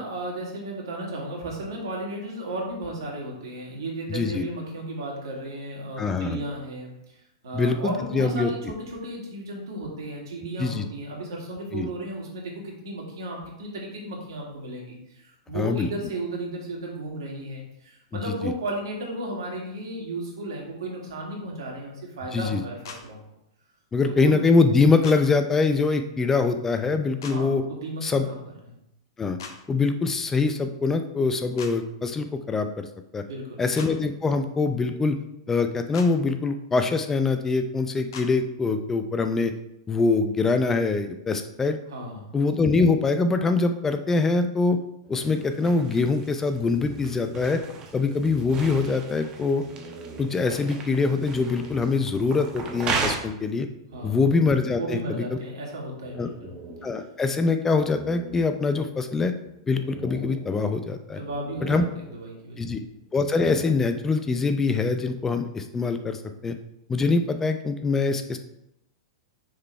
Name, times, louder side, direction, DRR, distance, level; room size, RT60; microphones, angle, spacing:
voice 1, 0.0-7.2 7.4-23.2 24.1-24.4 27.2-28.4 33.3-33.6 41.9-42.3 53.9-54.2 54.8-56.5 61.1-62.7, right 1 dB, 70° right, -2 dB, 2.3 m, -34 dB
voice 2, 4.1-4.4 6.0-6.4 7.5-8.5 10.6-10.9 11.7-11.9 15.5-15.9 18.4-18.5 22.3-22.6 23.9-27.6 28.0-28.3 29.2-29.4 29.7-32.9 33.1-33.2 33.6-35.2 35.5-39.5 39.9-41.8 42.3-44.8 45.1-47.6 47.9-49.6 50.2-53.7 54.0-55.0 56.2-56.3 56.8-59.3 59.7-61.2 61.6-61.9 62.6-62.8 63.1-66.5 66.9-68.4, left 4 dB, 15° left, 7 dB, 0.5 m, -23 dB
sound 1, 22.8-23.0 25.0-25.2 27.2-27.4 29.4-29.5 31.6-31.7 33.7-33.9 35.9-36.1 38.1-38.3, left 5 dB, 65° left, 1.0 m, -38 dB
sound 2, 45.0-47.8 48.1-49.2 49.6-55.1 56.0-57.3 57.7-59.0 59.4-60.9 61.3-62.6 63.0-64.4, right 3 dB, 5° right, 1.5 m, -44 dB
sound 3, 45.2-53.2, right 4 dB, 30° right, 1.1 m, -35 dB
6.3 x 4.0 x 4.5 m, 0.82 s
hypercardioid pair, 100°, 2 cm